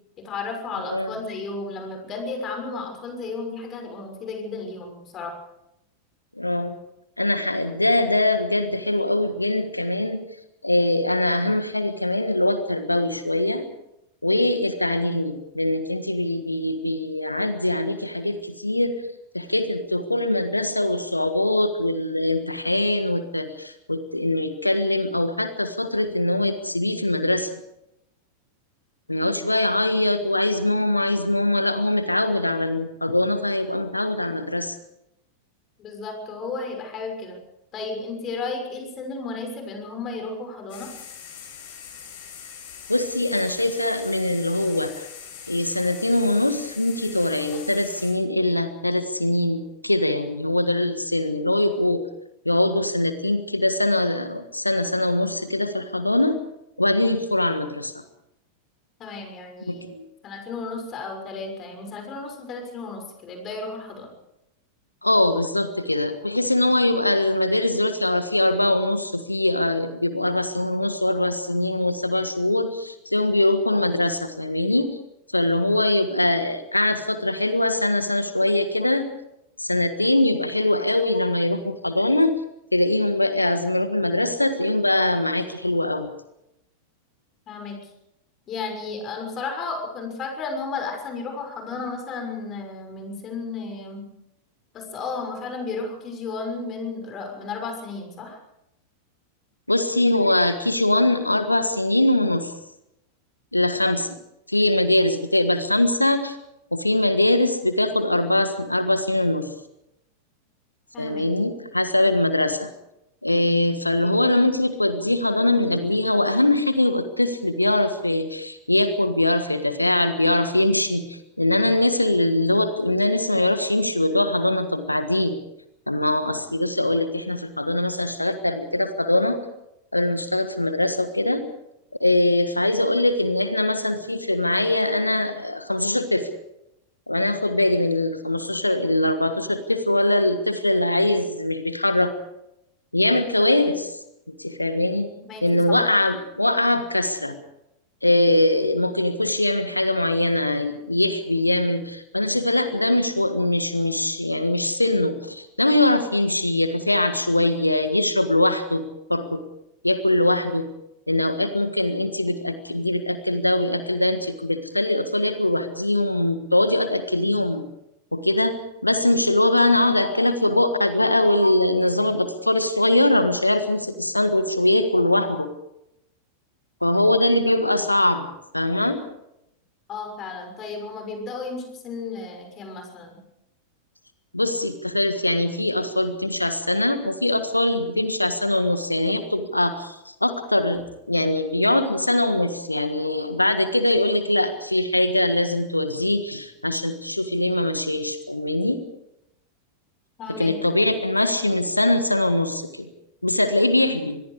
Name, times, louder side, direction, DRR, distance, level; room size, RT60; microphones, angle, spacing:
voice 1, 0.2-5.4 35.8-37.4 37.7-40.9 59.0-59.9 60.2-64.1 87.5-87.9 88.5-94.0 94.7-98.4 110.9-111.3 114.0-114.3 145.2-145.8 179.9-183.2 200.2-200.5, left 4 dB, 30° left, 4 dB, 6.3 m, -33 dB
voice 2, 6.4-6.8 7.2-10.2 10.6-13.6 14.2-19.0 19.3-27.6 29.1-34.8 42.9-44.9 45.5-52.0 52.4-56.4 56.8-57.9 59.7-60.0 65.0-74.9 75.3-79.1 79.6-82.3 82.7-86.1 99.7-102.5 103.5-104.1 104.5-106.4 106.7-109.5 111.0-112.7 113.2-125.4 125.9-129.4 129.9-131.4 132.0-136.3 137.1-142.1 142.9-144.0 144.3-145.1 145.4-147.3 148.0-159.4 159.8-160.7 161.1-167.6 168.1-175.5 176.8-178.3 178.5-179.0 184.3-198.8 200.4-202.9 203.2-204.2, left 1 dB, 85° left, 10 dB, 1.5 m, -22 dB
sound 1, 40.7-48.1, left 7 dB, 55° left, 8.0 m, -41 dB
26.0 x 21.0 x 5.0 m, 0.84 s
figure-of-eight pair, 90°, 0 cm